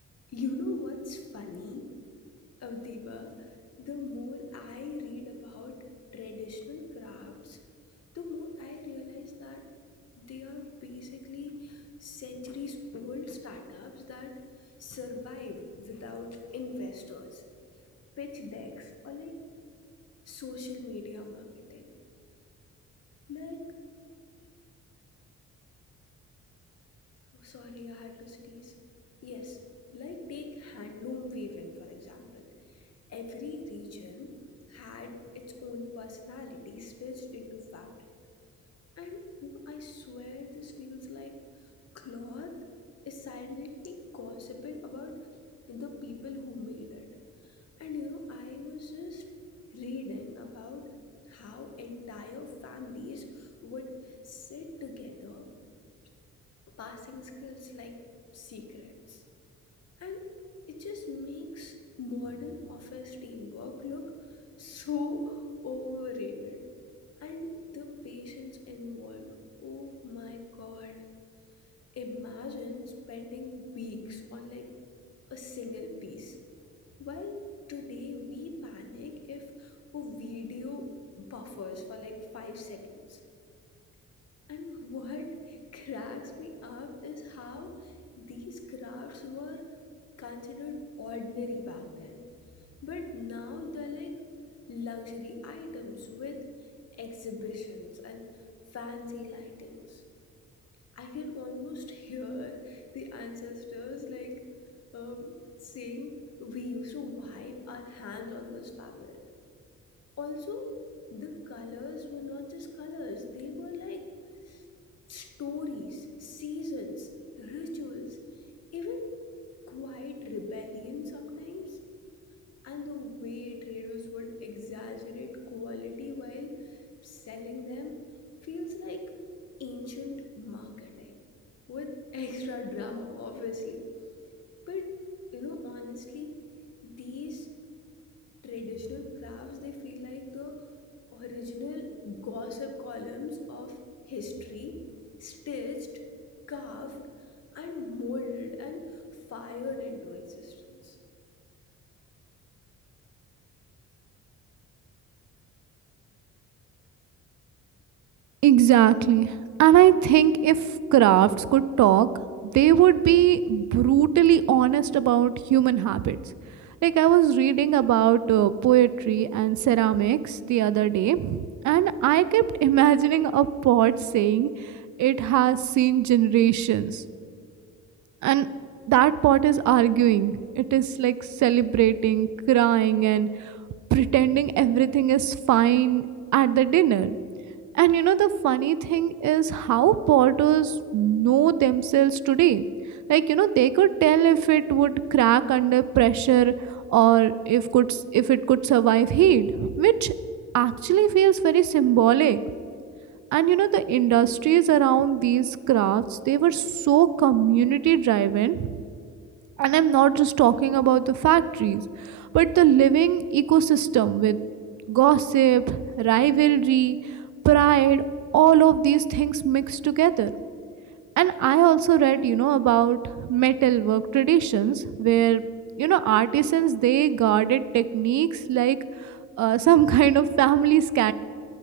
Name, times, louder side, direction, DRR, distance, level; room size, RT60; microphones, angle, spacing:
voice 1, 0.3-1.9 2.6-3.3 3.8-7.6 8.1-9.7 10.2-17.4 18.2-19.3 20.3-21.9 23.3-23.6 27.4-28.7 29.2-29.6 29.9-32.5 33.1-34.4 34.7-37.9 39.0-41.3 41.9-42.6 43.1-45.2 45.7-47.1 47.8-49.2 49.7-50.8 51.3-55.5 56.8-57.9 58.3-59.2 60.0-60.3 60.7-64.1 64.6-66.6 67.2-71.0 72.0-74.7 75.3-76.4 77.0-77.4 77.7-80.9 81.2-82.8 83.1-83.2 84.5-89.6 90.2-92.2 92.8-94.1 94.7-96.4 97.0-98.3 98.7-100.0 101.0-104.4 104.9-105.3 105.6-106.1 106.4-109.2 110.2-110.7 111.1-114.1 114.5-114.6 115.1-117.1 117.4-118.2 118.7-119.0 119.7-121.8 122.6-128.0 128.4-129.1 129.6-131.1 131.7-133.8 134.7-134.9 135.3-136.3 136.8-137.5 138.4-140.6 141.1-143.8 144.1-144.8 145.2-145.9 146.5-147.1 147.5-149.0 149.3-151.0, left 3 dB, 55° left, 4 dB, 2.2 m, -40 dB
voice 2, 158.4-160.6 160.9-162.1 162.5-166.2 166.8-174.5 175.0-177.0 178.2-178.5 178.9-183.3 183.9-186.0 186.3-187.1 187.7-192.6 193.1-200.1 200.5-202.4 203.3-208.8 209.6-214.4 214.9-217.0 217.4-218.0 218.3-220.3 221.2-225.4 225.8-228.8 229.4-231.1, right 11 dB, 70° right, 17 dB, 0.6 m, -20 dB
12.5 x 9.2 x 7.6 m, 2.4 s
cardioid pair, 90°, 30 cm